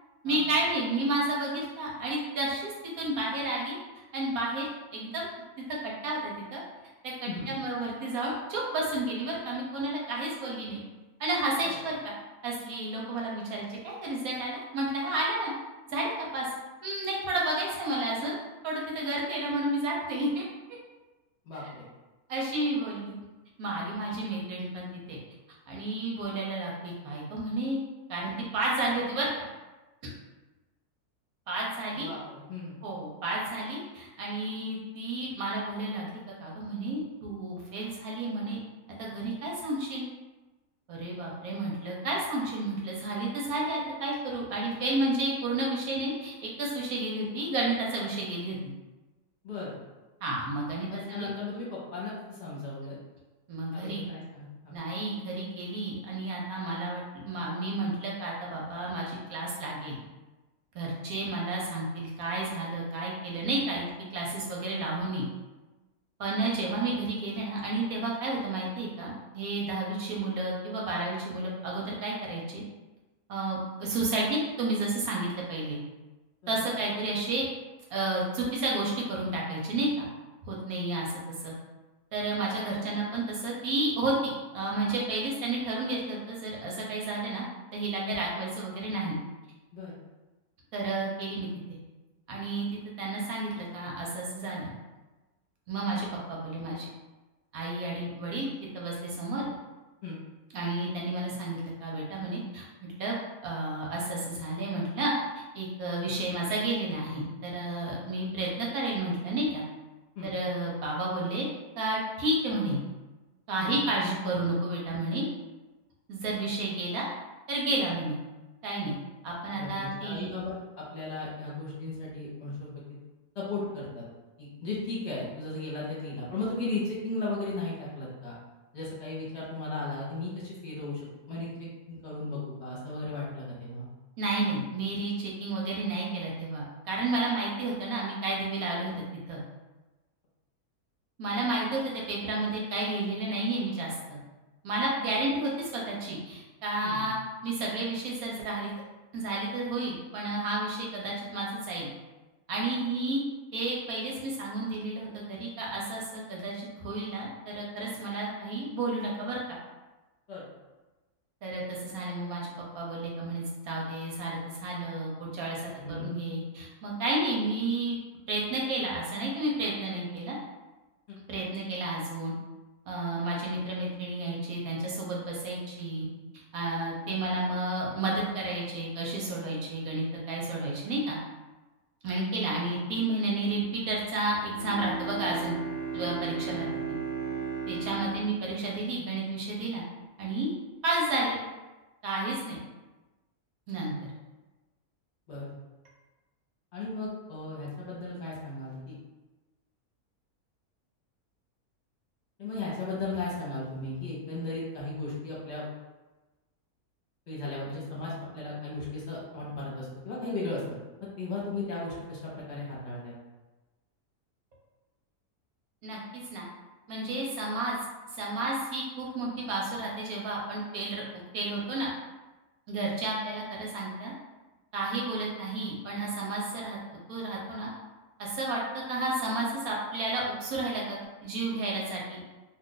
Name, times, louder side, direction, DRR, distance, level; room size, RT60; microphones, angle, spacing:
voice 1, 0.2-2.6 3.0-3.8 4.1-4.7 4.9-5.3 5.7-6.6 7.0-10.8 11.2-12.0 12.4-15.5 15.9-16.5 16.8-18.4 18.6-20.4 22.3-23.2 23.6-25.2 25.7-27.8 28.1-29.5 30.0-30.1 31.5-32.1 32.8-36.1 36.4-38.6 39.0-40.0 40.9-48.6 50.2-51.3 53.5-54.0 54.7-60.0 60.7-63.8 64.1-65.3 66.2-72.6 73.3-75.8 76.5-77.5 77.9-80.1 80.4-81.1 81.4-81.5 82.1-87.5 87.7-89.2 90.7-91.8 92.3-92.7 93.0-94.7 95.7-96.8 97.5-98.5 98.7-99.4 100.5-103.1 103.4-109.6 110.2-111.5 111.8-112.8 113.5-115.3 116.1-117.0 117.5-118.2 118.6-118.9 119.2-120.3 134.2-138.9 139.3-139.4 141.2-144.2 144.6-147.2 147.4-148.7 149.1-151.9 152.5-153.2 153.5-159.6 161.4-162.5 162.7-168.0 168.3-170.4 171.3-172.3 172.9-176.1 176.3-181.2 182.0-185.6 185.9-187.0 187.7-189.8 190.2-190.5 190.8-191.4 192.0-192.6 193.7-193.9 215.8-216.4 216.9-217.8 218.1-221.9 222.7-224.1 224.7-226.8 227.1-227.7 228.2-232.2, right 2 dB, 75° right, -3 dB, 1.1 m, -31 dB
voice 2, 21.4-21.8 23.8-23.9 31.9-32.8 49.4-49.7 50.9-53.0 53.7-54.7 64.7-64.8 76.4-76.7 88.0-88.1 89.7-90.0 100.0-100.2 110.1-110.3 113.6-113.8 119.5-120.6 120.9-123.0 123.3-124.0 124.4-128.3 128.7-131.0 131.3-131.5 131.9-133.9 146.8-147.1 160.3-160.5 165.8-166.0 171.1-171.2 182.4-182.5 195.3-195.5 196.7-198.9 202.4-205.6 207.3-210.6 211.2-213.1, left 3 dB, 50° left, -5 dB, 1.1 m, -36 dB
Bowed string instrument, 184.5-189.4, right 6 dB, 30° right, 0.9 m, -36 dB
2.7 x 2.4 x 3.7 m, 1.1 s
omnidirectional pair, 1.6 m